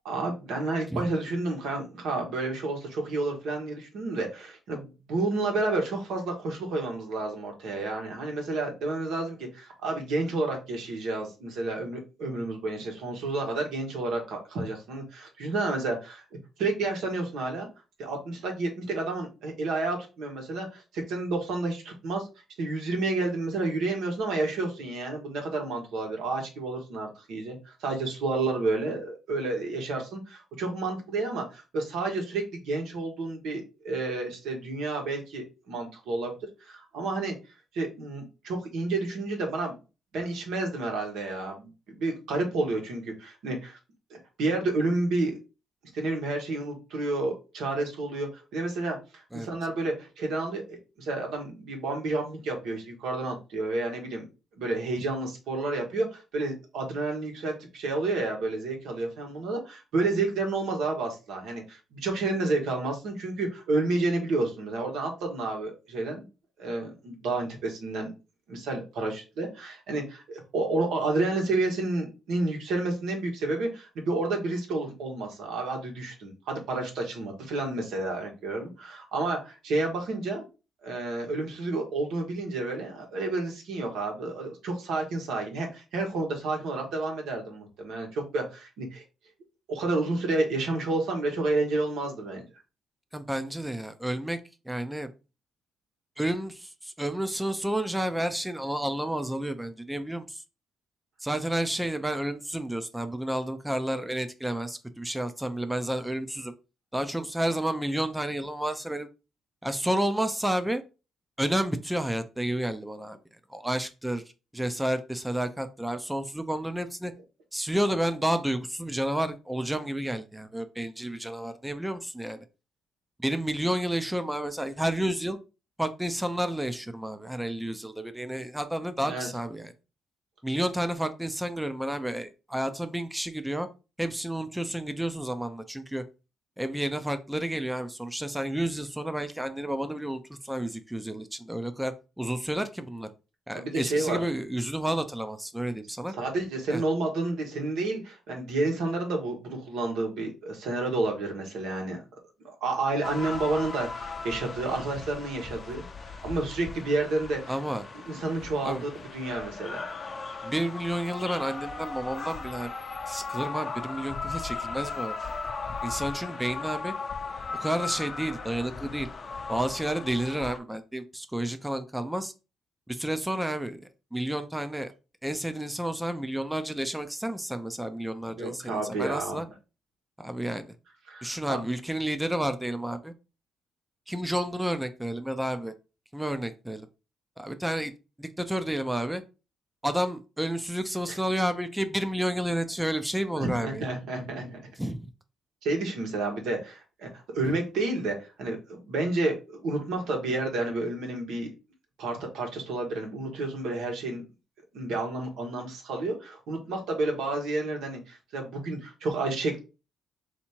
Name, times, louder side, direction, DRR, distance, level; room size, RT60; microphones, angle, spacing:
voice 1, 0.0-16.2 16.6-17.7 18.0-22.3 22.6-36.3 36.6-37.3 37.7-39.7 40.1-43.8 44.1-45.4 45.9-54.3 54.6-66.2 66.6-68.1 68.5-80.5 80.8-89.0 89.7-92.4 129.0-129.3 143.5-144.2 146.1-152.0 152.4-157.6 158.1-159.8 178.4-179.4 181.1-181.6 191.1-191.2 193.4-194.6 195.6-201.5 202.0-204.2 204.7-209.6, right 2 dB, 80° right, 2 dB, 1.4 m, -30 dB
voice 2, 93.1-94.4 94.7-95.1 96.2-100.4 101.2-106.5 106.9-109.1 109.6-110.8 111.4-113.2 113.5-114.2 114.5-117.1 117.5-122.4 123.2-125.4 125.8-129.7 130.4-133.7 134.0-136.0 136.6-143.1 143.5-146.1 146.7-146.8 157.5-157.8 158.6-158.8 160.4-162.7 163.1-165.2 165.8-166.9 167.5-169.1 169.5-172.3 172.9-174.9 175.2-179.5 180.2-180.7 181.2-183.1 184.1-185.7 186.1-186.9 187.4-187.9 188.2-189.2 189.8-193.9 194.8-195.1, right 1 dB, 5° right, 9 dB, 0.5 m, -31 dB
sound 1, 153.0-170.6, left 4 dB, 40° left, 0.6 m, -37 dB
3.5 x 2.8 x 4.3 m, 0.30 s
cardioid pair, 90°, 0 cm